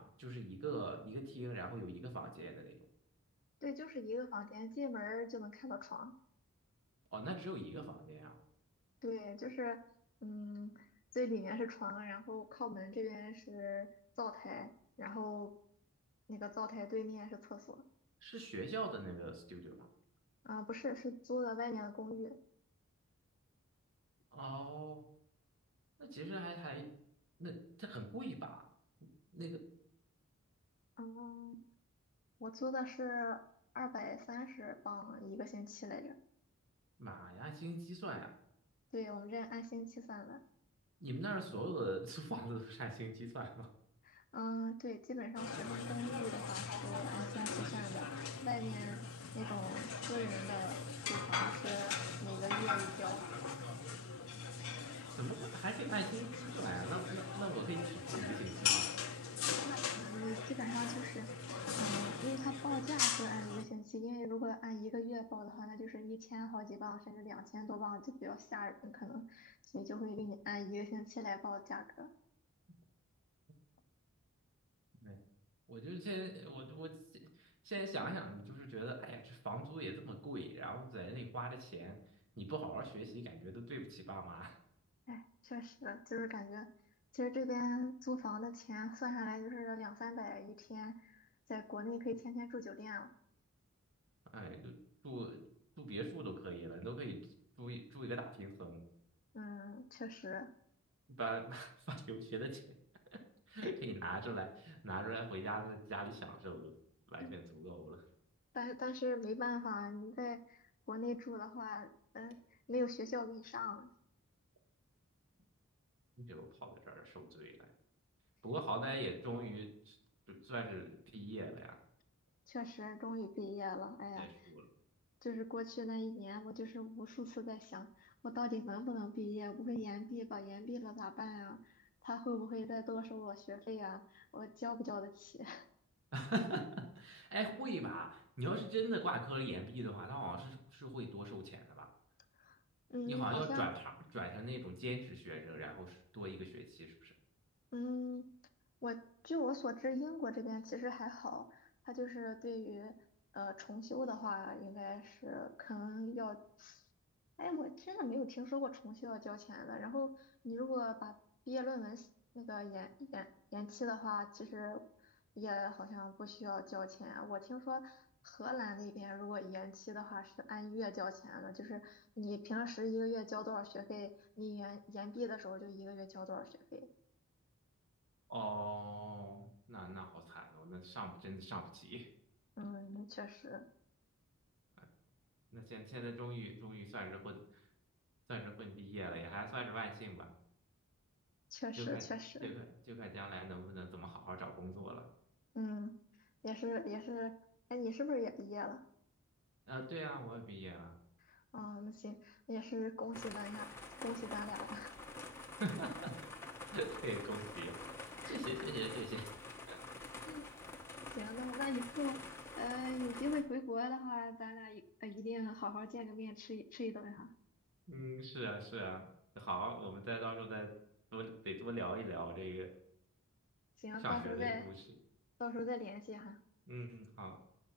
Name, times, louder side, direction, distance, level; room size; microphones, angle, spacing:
voice 1, 0.0-2.8 7.1-8.3 18.2-19.9 24.3-25.0 26.0-26.9 27.4-28.6 29.0-29.6 37.0-38.3 41.0-43.7 55.2-58.9 75.0-75.2 75.7-82.0 82.4-84.6 94.3-94.8 95.0-95.4 95.8-97.3 97.6-98.8 101.1-102.6 103.1-103.2 103.5-106.7 107.1-108.0 116.2-117.6 118.4-120.0 120.3-121.8 124.2-124.6 136.1-141.9 143.1-147.1 178.3-182.1 185.5-187.4 188.3-190.3 191.8-192.1 192.4-195.1 199.7-201.0 205.6-206.1 206.6-207.8 208.2-209.3 209.7-209.8 217.9-219.1 219.3-220.7 221.1-222.7 224.0-225.0 226.7-227.4, right 2 dB, 60° right, 1.5 m, -43 dB
voice 2, 3.6-6.1 9.0-9.8 10.2-10.9 11.1-13.9 14.2-14.7 15.0-15.5 16.3-17.8 20.4-22.4 31.0-31.6 32.4-33.4 33.7-36.2 38.9-40.4 44.0-48.1 48.4-49.1 49.3-50.8 51.1-53.3 59.6-61.3 61.8-72.1 85.1-86.7 87.1-93.1 99.3-100.5 103.6-103.7 107.2-107.3 108.5-112.4 112.7-113.9 118.8-118.9 122.5-124.5 125.2-135.6 142.4-142.6 142.9-143.7 147.7-148.3 148.8-153.0 153.3-156.8 157.4-161.2 161.5-162.1 162.3-164.8 165.4-176.8 182.6-183.6 191.5-192.5 195.5-196.0 196.4-197.4 197.7-198.8 201.3-203.7 204.0-204.9 208.2-208.4 210.3-210.4 211.2-212.2 212.6-217.3 223.8-224.7 225.4-226.4, left 3 dB, 40° left, 0.7 m, -42 dB
sound 1, 45.4-63.6, left 7 dB, 75° left, 0.7 m, -41 dB
sound 2, 203.1-213.4, left 2 dB, 10° left, 0.9 m, -49 dB
10.0 x 6.0 x 5.8 m
head